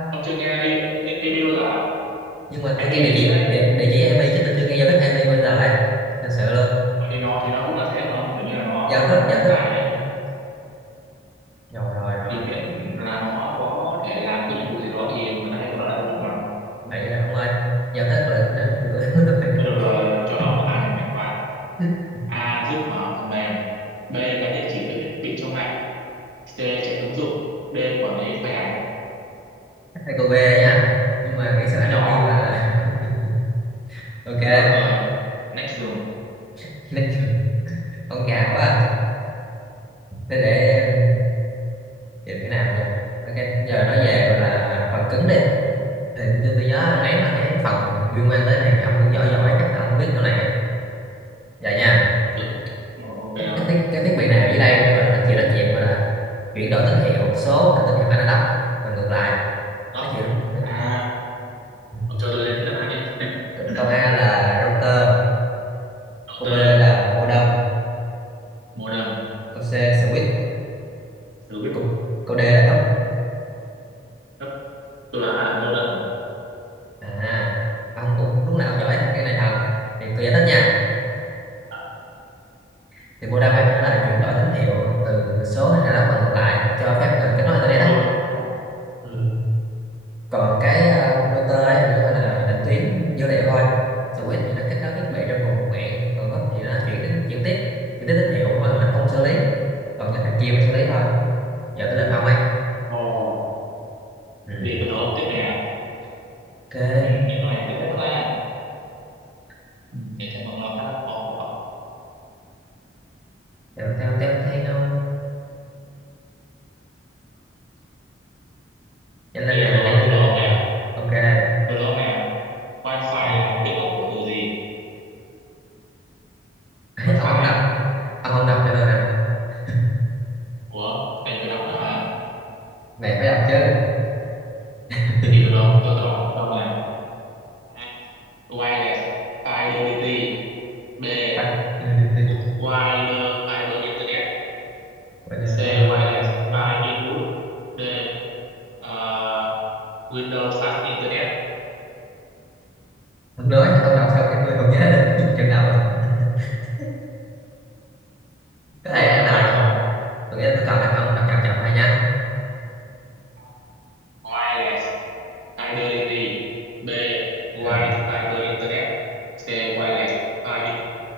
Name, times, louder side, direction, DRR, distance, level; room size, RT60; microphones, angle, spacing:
voice 1, 0.1-1.9 2.8-3.5 7.0-9.9 12.3-16.4 19.6-21.4 22.3-23.6 24.1-25.7 26.6-27.3 27.7-28.8 31.8-32.3 34.5-35.0 35.5-36.0 52.4-52.6 53.0-53.7 59.9-60.1 60.6-61.0 62.1-63.3 63.7-63.8 66.3-66.7 68.7-69.2 71.5-71.7 74.4-74.5 75.1-76.1 81.7-81.8 87.7-88.4 89.0-89.3 102.9-103.4 104.6-105.6 107.0-108.3 109.9-111.4 119.5-120.6 121.7-122.2 122.8-124.5 127.1-127.5 130.7-132.0 135.3-136.9 137.7-138.0 138.5-139.0 139.4-140.3 141.0-141.4 142.3-144.2 145.5-147.2 147.8-148.1 148.8-149.5 150.1-151.3 158.9-159.7 163.4-163.5 164.2-164.9 165.6-166.3 166.8-167.2 167.5-168.9 169.5-170.1 170.4-170.8, equal, 90° right, -5 dB, 1.5 m, -24 dB
voice 2, 2.5-5.8 6.2-6.8 8.9-9.9 11.7-12.4 16.8-17.5 17.9-19.6 20.7-21.0 21.8-21.9 30.0-30.8 31.2-33.3 33.9-34.7 36.6-37.3 37.7-37.8 38.1-38.8 40.3-41.3 42.3-42.9 43.2-45.5 46.1-50.5 51.6-52.0 53.7-56.1 56.5-58.4 58.8-59.4 60.0-60.6 61.9-62.1 63.6-65.2 66.4-67.6 69.5-70.2 71.7-71.8 72.3-72.8 77.0-77.5 78.0-79.5 80.0-80.7 83.2-87.9 89.1-89.3 90.3-93.7 94.2-97.6 98.0-99.4 100.0-101.1 101.7-102.4 104.5-104.7 106.7-107.2 113.8-115.0 119.3-120.5 121.0-121.5 123.2-123.3 127.0-127.6 128.0-129.1 129.5-129.8 133.0-133.7 134.9-135.7 141.4-141.5 141.8-142.3 145.3-146.1 146.4-146.6 153.4-156.9 158.8-159.6 160.3-162.0 167.6-167.8, right 1 dB, ahead, -8 dB, 1.1 m, -18 dB
9.6 x 5.4 x 2.3 m, 2.7 s
head